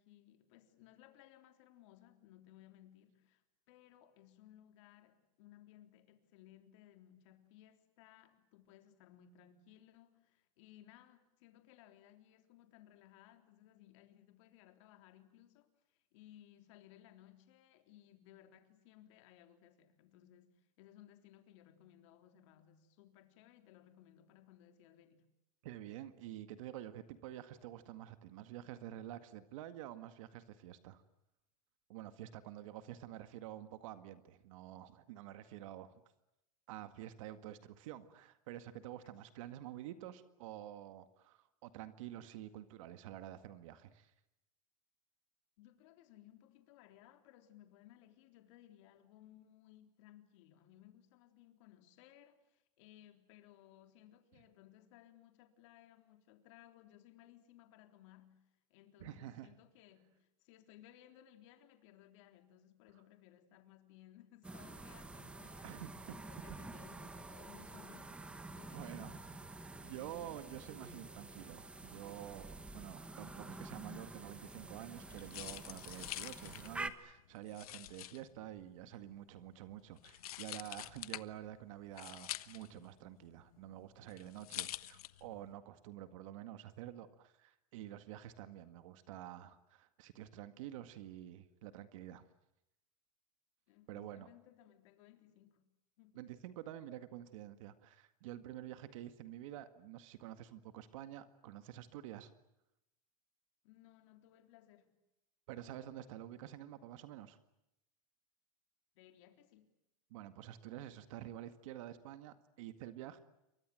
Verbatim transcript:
aquí, pues no es la playa más hermosa, no te voy a mentir, pero es un lugar, un ambiente excelente de mucha fiesta, tú puedes estar muy tranquilo y nada, siento que la vida allí es como tan relajada, entonces así, allí sí se puede llegar a trabajar incluso y salir en la noche y de verdad que siempre hay algo que hacer. Entonces, ese es un destino que yo recomiendo a ojos cerrados, es súper chévere y te lo recomiendo para cuando decidas venir. Qué bien. ¿Y qué te digo yo? ¿Qué tipo de viajes te gustan más a ti? ¿Más viajes de relax de playa o más viajes de fiesta? Bueno, fiesta, cuando digo fiesta me refiero un poco a ambiente, no, no me refiero a fiesta y autodestrucción. Pero eso, ¿qué te gusta más? ¿Planes moviditos o, o tranquilos y culturales a la hora de hacer un viaje? Yo creo que soy un poquito variada, pero si me pueden elegir, yo te diría algo muy tranquilo. A mí me gusta más bien conocer, eh, pero siento que de pronto estar en mucha playa, mucho trago, yo soy malísima para tomar, entonces siento que si estoy bebiendo en el viaje, me pierdo el viaje, entonces por eso prefiero estar más bien suavecita, suavecita en el viaje. Bueno, yo, yo soy más bien tranquilo. Yo, bueno, tampoco que sea mayor, tengo veinticinco años, pero yo cuando tenía dieciocho, diecinueve, salía bastante de fiesta y ya salí mucho, mucho, mucho. Y ahora llevo la verdad que una vida mucho más tranquila. No me gusta salir de noche o no acostumbro por lo menos hacerlo. Y los viajes también, me gusta sitios tranquilos y la tranquilidad. Eh, Pero bueno. Casualmente también tengo veinticinco. veinticinco también, mira qué coincidencia. Yo el primer viaje que hice en mi vida, no sé si conoces un poco España, ¿conoces Asturias? No, no tuve el placer. Pero ¿sabes dónde está? ¿Lo ubicas en el mapa más o menos? Te diría que sí. Bueno, pues Asturias, eso está arriba a la izquierda de España, e hice el viaje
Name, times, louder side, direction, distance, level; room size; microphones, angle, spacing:
voice 1, 0.0-3.4 3.7-25.3 45.6-65.7 66.1-68.2 68.6-69.4 93.7-95.6 96.0-96.2 103.6-105.0 109.0-109.7, left 12 dB, 55° left, 3.7 m, -62 dB
voice 2, 25.6-31.0 31.9-36.0 36.7-44.1 59.0-59.5 65.6-65.9 68.7-69.2 69.8-92.3 93.9-94.3 96.1-102.3 105.5-107.4 110.1-113.2, right 12 dB, 60° right, 1.9 m, -49 dB
sound 1, 64.4-76.9, right 2 dB, 5° right, 1.2 m, -49 dB
sound 2, 74.8-85.5, left 15 dB, 80° left, 1.2 m, -48 dB
28.5 x 24.0 x 7.8 m
supercardioid pair, 160°, 19 cm